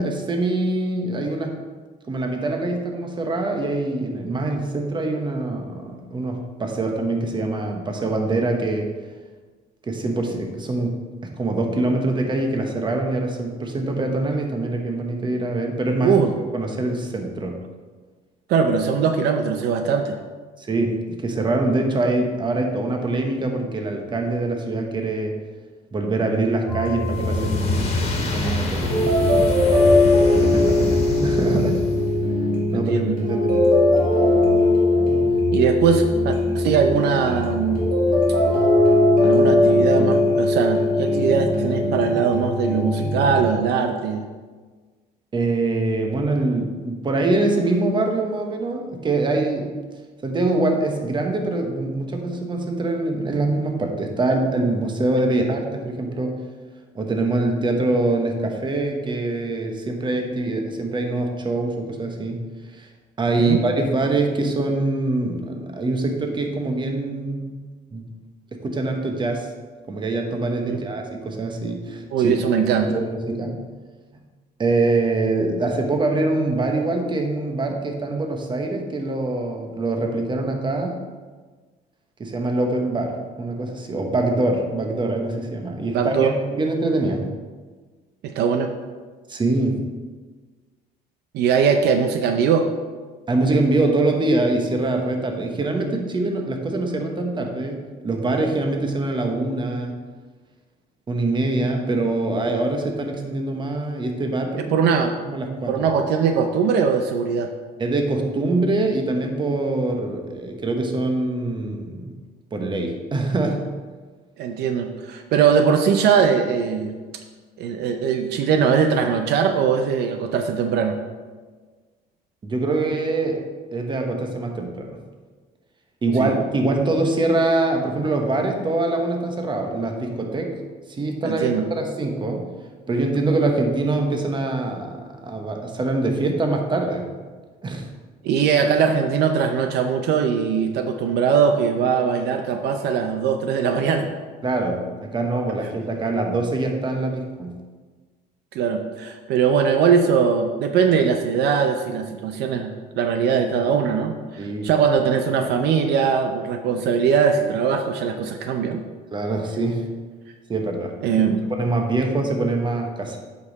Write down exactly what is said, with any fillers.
es semi, hay una, como en la mitad de la calle está como cerrada y hay, en el- más en el centro hay una, unos paseos también que se llama Paseo Bandera que, que, cien por ciento, que son, es como dos kilómetros de calle que la cerraron y ahora es cien por ciento peatonal y también es bien bonito ir a ver, pero es más Uh, conocer el centro. claro, pero son dos kilómetros, es bastante. Sí, que cerraron, de hecho hay, ahora hay toda una polémica porque el alcalde de la ciudad quiere volver a abrir las calles para que pasen no, pero Entiendo. Y después, ¿sí alguna, alguna actividad más? O sea, ¿qué actividades tenés para el lado más de lo musical o del arte? Eh, bueno, el- por ahí en ese mismo barrio más o menos, que hay, Santiago igual es grande, pero muchas cosas se concentran en, en las mismas partes. Está el, el Museo de Bellas Artes, por ejemplo, o tenemos el Teatro Nescafé, que siempre hay actividades, siempre hay nuevos shows o cosas así. Hay Ujú. varios bares que son, hay un sector que es como bien, escuchan harto jazz, como que hay hartos bares de jazz y cosas así. Uy, Sí, eso me encanta. música. Eh, hace poco abrieron un bar igual, que es un bar que está en Buenos Aires, que lo, lo replicaron acá, que se llama el Open Bar, una cosa así, o Backdoor, Backdoor, algo así se llama. Y está bien, Backdoor, bien entretenido. está bueno. Sí, ¿Y hay, hay que hay música en vivo? hay música en vivo todos los días y cierra re tarde. Y generalmente en Chile no- las cosas no cierran tan tarde. Los bares generalmente cierran a la una, una y media, pero hay- ahora se están extendiendo más y este bar, por ¿Es por ejemplo, como a las una, por una cuatro. cuestión de costumbre o de seguridad? Es de costumbre y también por, eh, creo que son por ley. Entiendo. Pero de por sí ya de- eh, el, el- el chileno es de trasnochar o es de acostarse temprano. Yo creo que es de acostarse más temprano. Igual, Sí, igual todo cierra, por ejemplo, los bares, todas las una están cerradas. Las discotecas sí están abiertas hasta entiendo. las cinco, pero yo entiendo que los argentinos empiezan a, a, a salen de fiesta más tarde. Y acá el argentino trasnocha mucho y está acostumbrado que va a bailar capaz a las dos tres de la mañana. Claro, acá no, pues la gente acá a las doce ya está en la disco. Claro. Pero bueno, igual eso depende de las edades y las situaciones, la realidad de cada uno, ¿no? Ya Sí, cuando tenés una familia, responsabilidades y trabajo, ya las cosas cambian. claro, sí, sí, es verdad. Se Eh, pone más viejo, se pone más casa.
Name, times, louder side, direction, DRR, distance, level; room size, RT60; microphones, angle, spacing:
voice 1, 0.0-1.6 2.1-8.9 9.9-11.0 11.4-16.2 16.5-17.6 20.6-25.4 25.9-31.8 32.7-33.7 45.3-49.7 50.2-56.3 56.9-62.4 62.8-62.9 63.2-67.6 67.9-68.1 68.5-69.5 69.9-72.3 72.8-73.6 74.6-81.0 82.2-87.2 89.3-89.8 93.3-99.9 101.1-104.9 105.2-105.9 107.8-112.1 112.5-113.6 122.4-123.4 123.7-125.0 126.0-130.5 130.9-132.5 132.9-137.1 137.6-137.9 144.4-147.5 153.7-153.8 154.4-154.7 159.1-159.8 160.5-161.2 161.5-163.2, right 2 dB, 30° right, 3 dB, 1.1 m, -24 dB
voice 2, 18.5-20.2 32.7-33.2 35.5-37.8 39.2-44.3 55.2-55.5 63.4-63.6 70.6-70.8 72.1-72.9 85.9-86.3 88.2-88.7 91.3-92.7 104.7-105.1 105.7-107.5 114.4-116.9 117.6-121.0 126.2-126.3 131.2-131.6 138.2-144.1 148.5-158.8 161.0-161.4, right 6 dB, 75° right, 6 dB, 0.6 m, -21 dB
sound 1, 26.7-43.5, left 2 dB, 55° right, 2.2 m, -20 dB
sound 2, 27.0-32.3, left 3 dB, 35° left, 1.7 m, -27 dB
8.2 x 5.3 x 4.0 m, 1.4 s
cardioid pair, 110°, 17 cm